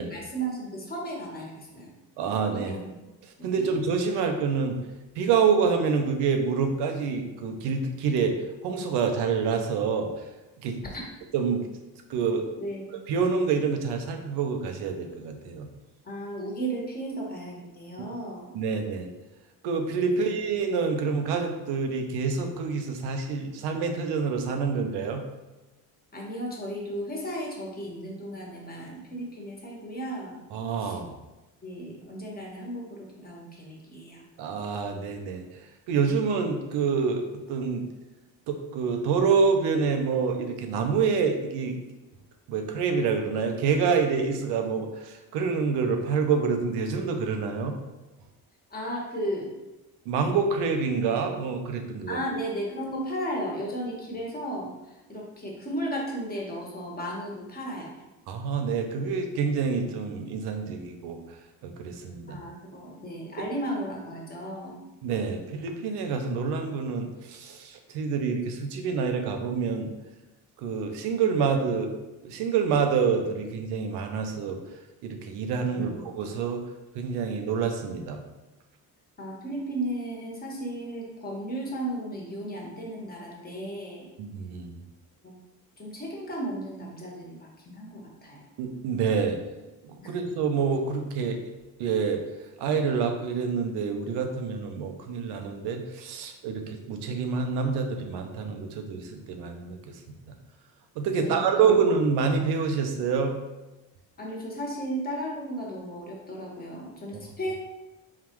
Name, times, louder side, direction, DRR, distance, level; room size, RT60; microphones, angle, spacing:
voice 1, 0.0-1.9 2.5-3.0 3.4-3.7 10.9-11.1 12.6-13.0 16.0-18.5 20.1-20.3 26.1-30.4 30.8-31.0 31.6-34.2 48.7-49.5 52.1-57.9 62.3-64.8 75.7-76.0 79.2-84.1 85.2-85.4 85.8-88.4 90.0-90.2 101.1-101.8 104.2-107.5, right 1 dB, 25° left, -2 dB, 1.2 m, -35 dB
voice 2, 2.2-2.7 3.4-4.8 5.2-8.4 8.6-10.1 10.6-10.8 11.3-11.6 12.1-12.4 13.1-15.7 18.5-19.1 19.6-25.2 30.5-31.2 34.4-35.4 35.9-37.8 38.5-41.8 42.5-47.7 50.1-52.2 58.3-61.2 61.6-62.4 65.0-69.9 70.6-71.9 72.2-74.6 75.0-76.6 76.9-78.2 84.2-84.8 88.6-89.4 89.8-91.4 91.8-92.2 92.6-99.8 101.0-103.3, right 5 dB, 90° right, 4 dB, 0.7 m, -27 dB
3.8 x 2.4 x 4.4 m, 1.0 s
cardioid pair, 100°, 39 cm